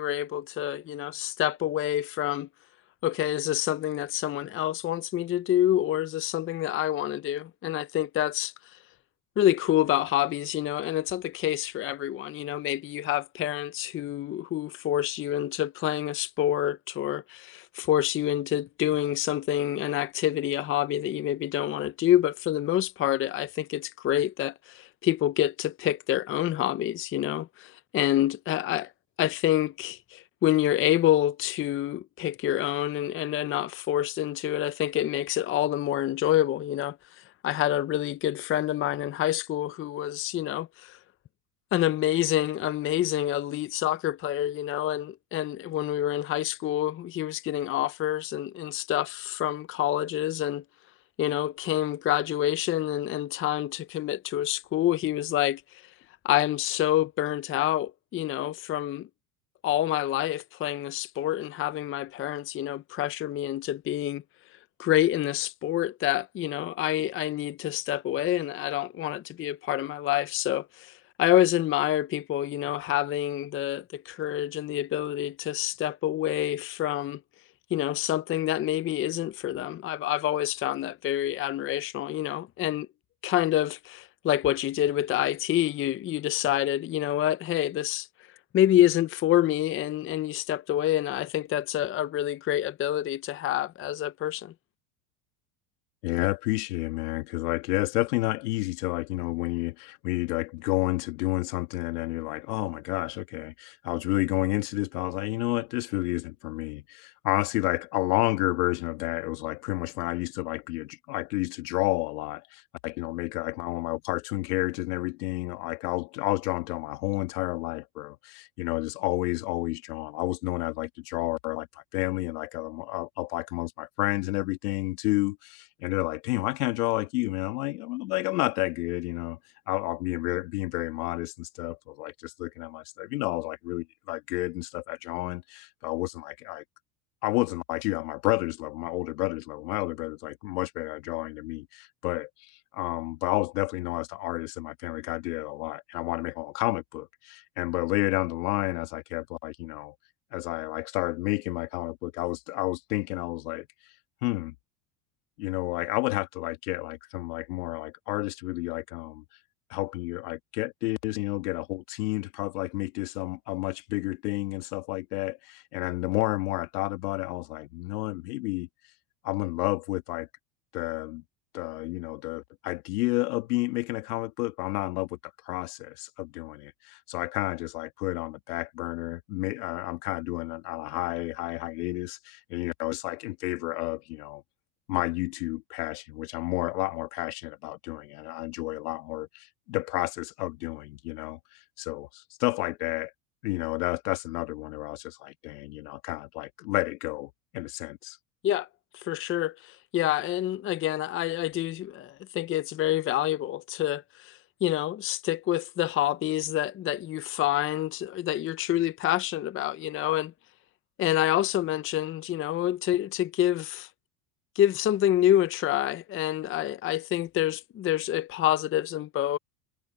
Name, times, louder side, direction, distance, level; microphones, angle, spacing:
voice 1, 0.0-2.5 3.0-8.5 9.4-28.9 29.2-41.0 41.7-50.6 51.2-55.8 56.2-59.1 59.6-64.2 64.8-77.2 77.7-82.9 83.2-88.1 88.5-94.5 198.4-198.7 198.9-210.3 211.0-213.9 214.6-219.4, left 13 dB, 30° left, 0.6 m, -27 dB
voice 2, 96.0-129.4 129.7-136.6 137.2-149.9 150.3-153.7 154.2-154.6 155.4-159.2 159.7-168.7 169.2-170.3 170.7-171.2 171.5-175.2 175.4-184.4 184.9-193.1 193.4-198.2, left 21 dB, 80° left, 2.3 m, -30 dB
supercardioid pair, 110°, 45 cm